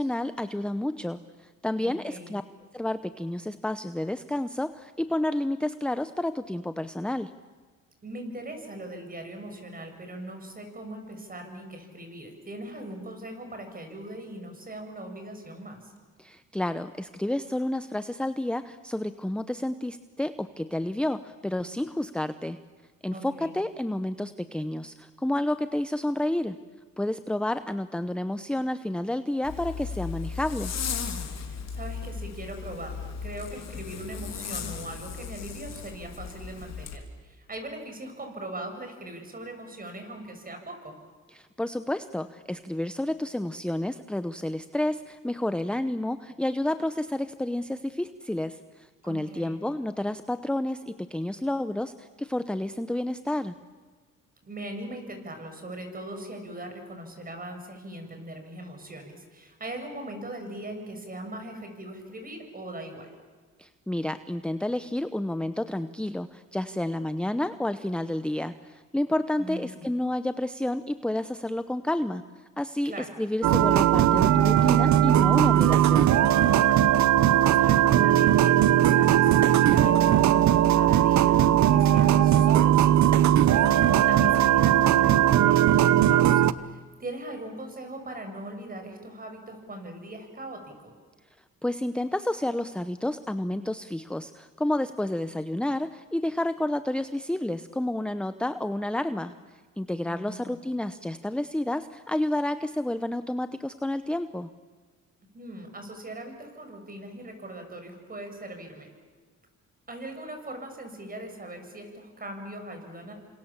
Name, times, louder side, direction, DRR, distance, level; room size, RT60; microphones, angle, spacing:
voice 1, 0.0-2.4 2.7-7.3 16.2-22.6 23.0-26.6 27.0-30.7 41.3-53.6 63.6-76.2 91.6-104.5, left 1 dB, 5° left, 11 dB, 0.8 m, -30 dB
voice 2, 1.8-2.4 8.0-15.9 23.1-23.6 31.3-41.0 49.0-49.6 54.4-63.1 69.4-69.9 72.8-73.1 77.5-83.7 84.1-90.9 100.1-100.6 105.3-108.9 109.9-113.1, right 1 dB, 30° right, 5 dB, 6.9 m, -40 dB
Zipper (clothing), 29.4-37.0, left 6 dB, 60° left, 3.8 m, -36 dB
sound 1, 73.4-86.5, right 11 dB, 65° right, 0.9 m, -19 dB
29.5 x 26.0 x 7.3 m, 1.5 s
cardioid pair, 90°, 30 cm